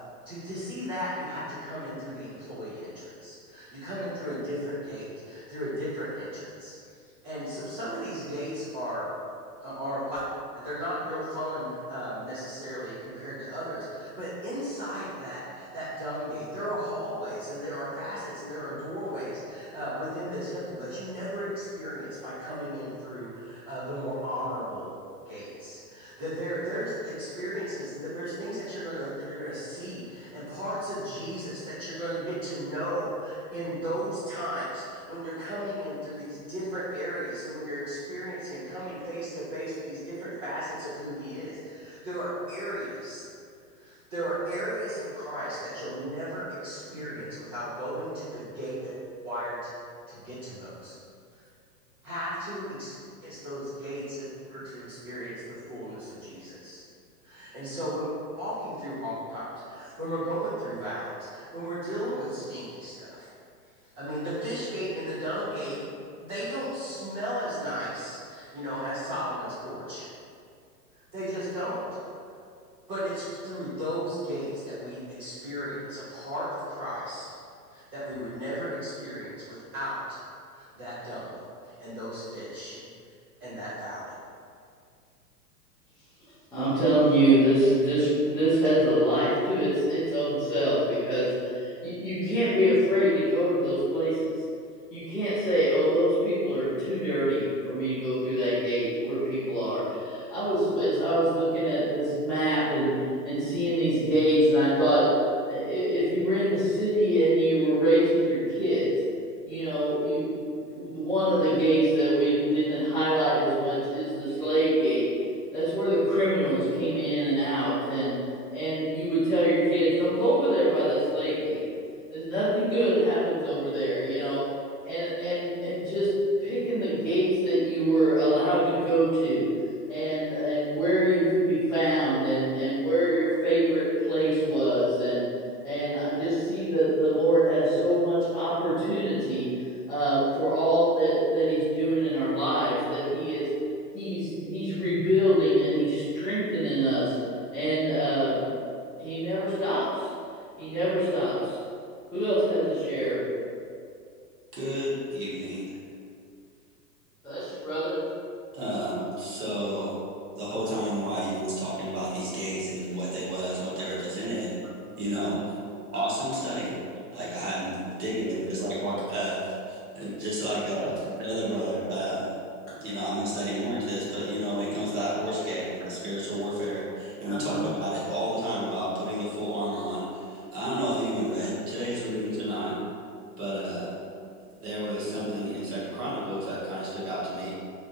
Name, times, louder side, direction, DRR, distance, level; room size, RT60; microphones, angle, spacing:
voice 1, 0.2-9.1 9.6-10.2 10.5-24.9 25.2-43.2 43.8-49.0 49.2-49.6 50.1-50.9 51.3-51.5 52.0-52.9 53.2-56.8 57.2-63.3 64.0-65.8 66.2-70.1 70.9-72.0 72.9-77.3 77.7-80.2 80.5-81.3 81.6-82.8 83.4-84.1, equal, 30° right, -12 dB, 0.8 m, -35 dB
voice 2, 86.5-94.3 94.9-102.9 103.2-105.0 105.5-108.9 109.5-115.0 115.5-118.1 118.5-121.6 122.1-124.4 124.8-126.1 126.4-129.5 129.9-135.2 135.6-139.5 139.9-143.5 143.9-147.1 147.5-148.4 149.0-150.1 150.6-151.6 152.1-153.2 157.2-158.0 177.2-177.6, right 1 dB, ahead, -19 dB, 0.4 m, -25 dB
voice 3, 154.5-155.7 158.5-159.9 160.4-164.5 165.0-165.6 165.9-166.7 167.1-172.3 172.8-182.8 183.4-183.9 184.6-187.6, right 1 dB, 65° right, -8 dB, 1.4 m, -31 dB
3.4 x 2.3 x 2.7 m, 2.4 s
hypercardioid pair, 120°, 50 cm